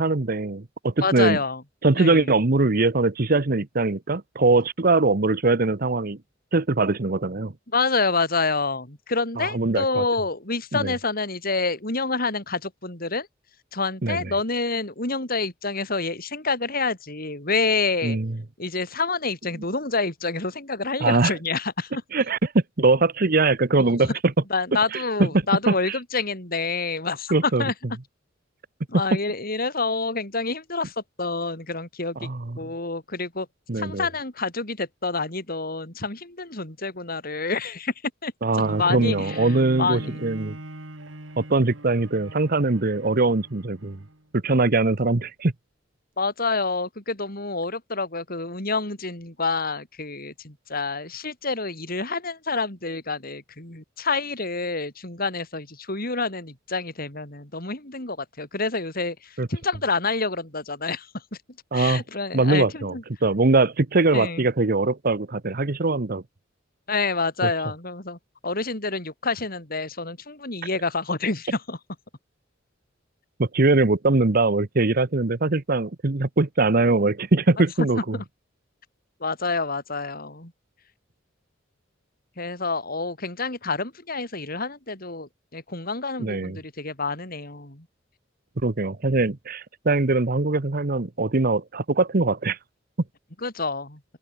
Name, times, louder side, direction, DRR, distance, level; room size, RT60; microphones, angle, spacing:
voice 1, 0.0-1.4 1.8-6.2 6.5-7.5 9.4-10.0 10.7-10.9 14.0-14.3 18.0-18.4 21.0-21.3 22.1-24.3 24.9-25.3 25.7-26.0 27.3-27.7 32.2-32.6 33.7-34.1 38.4-40.6 41.4-44.0 44.4-45.5 59.4-59.5 61.7-62.0 62.3-66.2 67.4-67.5 73.4-78.2 86.2-86.6 88.6-92.6, right 3 dB, 50° right, 1.0 m, -22 dB
voice 2, 1.0-1.6 1.9-2.3 7.7-13.3 13.7-18.2 18.6-22.0 24.5-27.7 28.9-32.3 32.6-33.5 33.8-37.9 38.2-38.3 38.8-39.4 39.8-40.2 46.2-61.1 61.7-63.0 64.1-64.4 66.9-71.8 79.2-80.5 82.4-87.8 93.4-94.0, left 3 dB, 50° left, 6.3 m, -27 dB
Bowed string instrument, 38.6-44.2 44.8-44.9, right 1 dB, 85° right, 3.6 m, -40 dB
open air
head